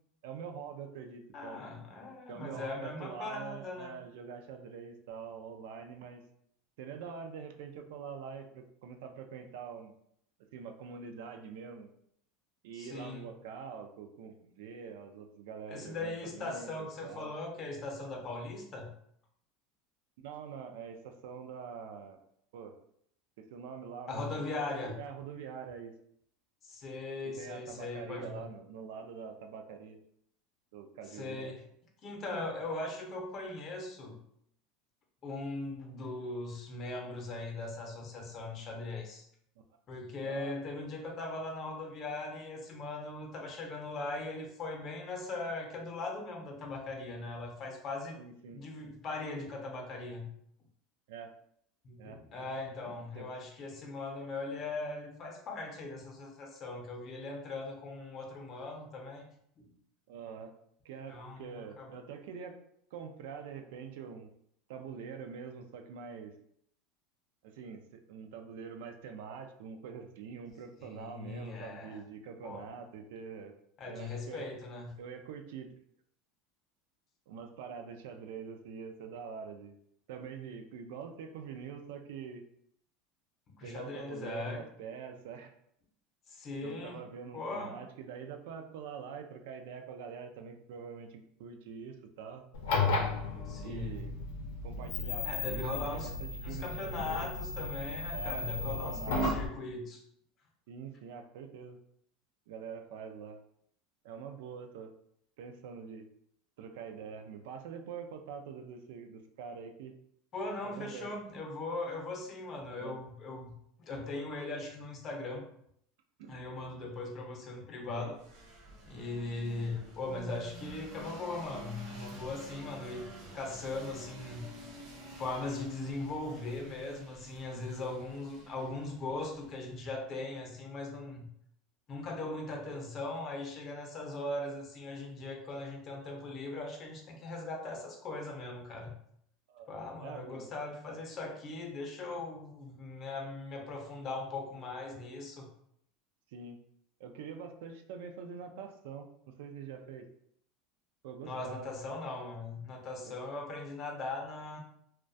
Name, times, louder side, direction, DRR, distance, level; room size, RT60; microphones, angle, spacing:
voice 1, 0.2-1.6 2.3-6.2 6.8-9.9 10.5-11.9 12.6-16.7 17.0-17.3 20.2-22.2 22.5-22.7 23.4-24.4 24.7-25.9 27.4-30.0 30.7-31.5 40.2-40.6 48.2-48.6 51.1-51.3 52.0-52.2 52.9-53.3 60.1-60.5 60.8-62.6 62.9-64.3 64.7-66.3 67.4-73.5 73.8-74.4 75.0-75.8 77.3-79.8 80.1-82.4 83.6-85.5 86.6-92.4 93.6-94.1 94.6-97.3 98.1-99.3 100.7-101.8 102.5-103.4 104.0-104.9 105.4-106.1 106.6-109.9 110.6-111.1 112.8-113.0 116.2-116.3 117.9-118.1 139.5-139.7 140.0-140.5 146.3-146.6 147.0-150.1 151.0-151.7 153.0-153.1, right 6 dB, 80° right, 6 dB, 0.3 m, -45 dB
voice 2, 1.3-4.0 12.7-13.3 15.7-18.9 24.1-25.0 26.6-28.4 31.1-31.6 32.0-34.2 35.2-39.3 39.9-48.2 48.5-50.3 51.8-59.2 59.6-59.7 61.1-61.9 70.8-72.0 72.4-72.7 73.8-74.9 83.5-84.6 86.3-87.0 87.3-87.8 93.5-94.1 95.2-96.1 96.4-100.0 110.3-113.5 113.8-115.4 116.3-118.2 118.8-124.5 125.1-131.3 131.9-138.9 139.7-145.5 151.2-154.6, left 2 dB, 40° left, 1 dB, 0.6 m, -39 dB
sound 1, 92.5-99.5, left 3 dB, 80° left, 0.5 m, -34 dB
sound 2, 118.2-129.9, right 1 dB, 60° right, 0.9 m, -49 dB
2.3 x 2.1 x 2.5 m, 0.70 s
supercardioid pair, 120°, 0 cm